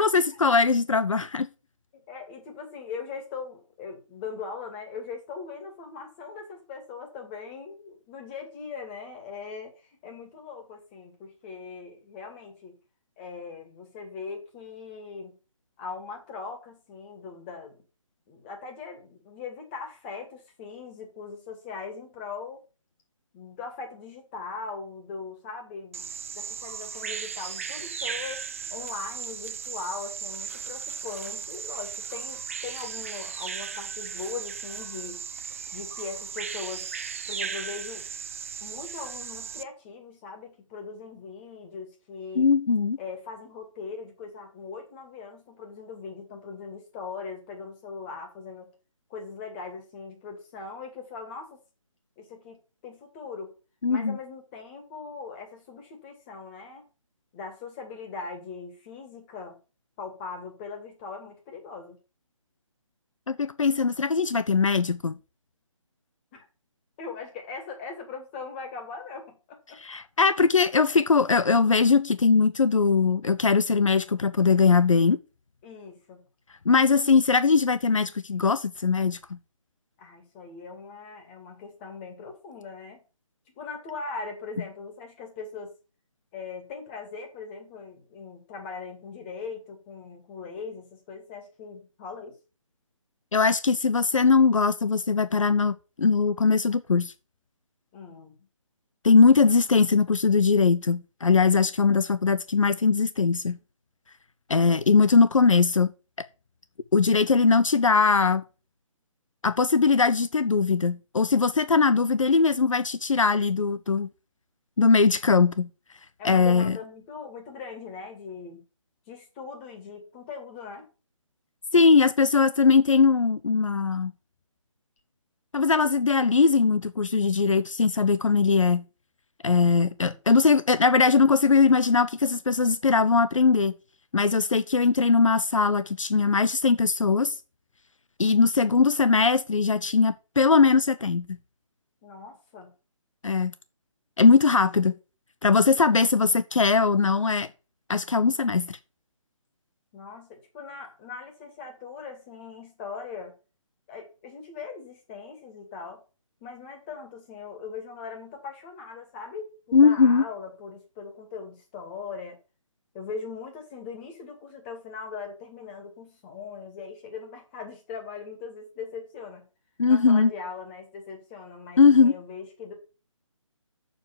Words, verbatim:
Vocês, esses colegas de trabalho. É, e tipo assim, eu já estou eu, dando aula, né? Eu já estou vendo a formação dessas pessoas também no dia a dia, né? É, é muito louco, assim, porque realmente é, você vê que há uma troca, assim, do, da, até de, de evitar afetos físicos e sociais em prol do afeto digital, do, sabe, da socialização digital, de tudo ser online, virtual, assim, é muito preocupante. E, lógico, tem, tem alguma, algumas partes boas, assim, de, de que essas pessoas, por exemplo, eu vejo muitos alunos muito criativos, sabe, que produzem vídeos, que uhum. é, fazem roteiro de coisa, com oito, nove anos, estão produzindo vídeos, estão produzindo histórias, pegando o celular, fazendo coisas legais, assim, de produção, e que eu falo, nossa, isso aqui tem futuro. Uhum. Mas, ao mesmo tempo, essa substituição, né, da sociabilidade física palpável pela virtual é muito perigosa. Eu fico pensando, será que a gente vai ter médico? Eu acho que essa, essa profissão não vai acabar, não. É, porque eu fico, eu, eu vejo que tem muito do, eu quero ser médico para poder ganhar bem. Isso. Mas, assim, será que a gente vai ter médico que gosta de ser médico? Ah, isso aí é uma... É uma questão bem profunda, né? Tipo, na tua área, por exemplo, você acha que as pessoas é, têm prazer, por exemplo, em, em trabalharem com direito, com, com leis, essas coisas? Você acha que rola isso? Eu acho que se você não gosta, você vai parar no, no começo do curso. Hum. Tem muita desistência no curso do direito. Aliás, acho que é uma das faculdades que mais tem desistência. É, e muito no começo. O direito, ele não te dá a possibilidade de ter dúvida. Ou se você tá na dúvida, ele mesmo vai te tirar ali do, do, do meio de campo. É uma demanda é... muito, muito grande, né? De, de estudo e de conteúdo, né? Sim, e as pessoas também têm um, uma... Talvez elas idealizem muito o curso de Direito sem saber como ele é. é eu, eu não sei, na verdade, eu não consigo imaginar o que, que essas pessoas esperavam aprender. Mas eu sei que eu entrei numa sala que tinha mais de cem pessoas. E no segundo semestre já tinha pelo menos setenta. Nossa! É. É muito rápido. Pra você saber se você quer ou não, é, acho que é um semestre. Nossa, tipo, na, na licenciatura, assim, em História, a gente vê desistências e tal, mas não é tanto, assim, eu, eu vejo uma galera muito apaixonada, sabe? Por uhum. dar aula, por isso, pelo conteúdo de História. Eu vejo muito, assim, do início do curso até o final, a galera terminando com sonhos, e aí chega no mercado de trabalho e muitas vezes se decepciona. Uhum. Na sala de aula, né, se decepciona, mas, uhum. assim, eu vejo que do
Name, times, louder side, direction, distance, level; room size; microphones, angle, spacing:
voice 1, 0.0-1.5 42.4-43.0 53.8-54.2 63.3-65.1 69.8-75.2 76.7-79.4 93.3-97.1 99.0-103.6 104.5-105.9 106.9-108.4 109.4-114.1 114.8-115.7 116.2-116.8 121.7-124.1 125.5-128.8 129.4-133.7 134.1-137.3 138.2-141.4 143.2-143.5 144.2-144.9 145.4-147.5 147.9-148.8 159.7-160.2 169.8-170.3 171.8-172.2, left 5 dB, 75° left, 0.6 m, -20 dB
voice 2, 1.9-9.7 10.0-12.8 13.2-15.4 15.8-17.8 18.3-22.6 23.3-28.4 28.7-35.2 35.7-36.9 37.3-38.1 38.6-42.5 43.0-48.7 49.1-51.6 52.2-53.6 53.9-56.9 57.3-59.6 60.0-62.0 66.3-66.4 67.0-69.8 75.6-76.2 80.0-83.0 83.6-85.7 86.3-92.4 97.9-98.3 116.2-118.6 119.1-120.9 129.7-130.2 142.0-142.7 149.9-153.3 153.9-156.0 156.4-162.4 162.9-169.5 169.9-172.7, left 5 dB, 20° left, 2.2 m, -40 dB
Bird vocalization bird call bird song, 25.9-39.6, right 6 dB, 25° right, 0.3 m, -36 dB
7.0 x 5.6 x 7.2 m
figure-of-eight pair, 145°, 17 cm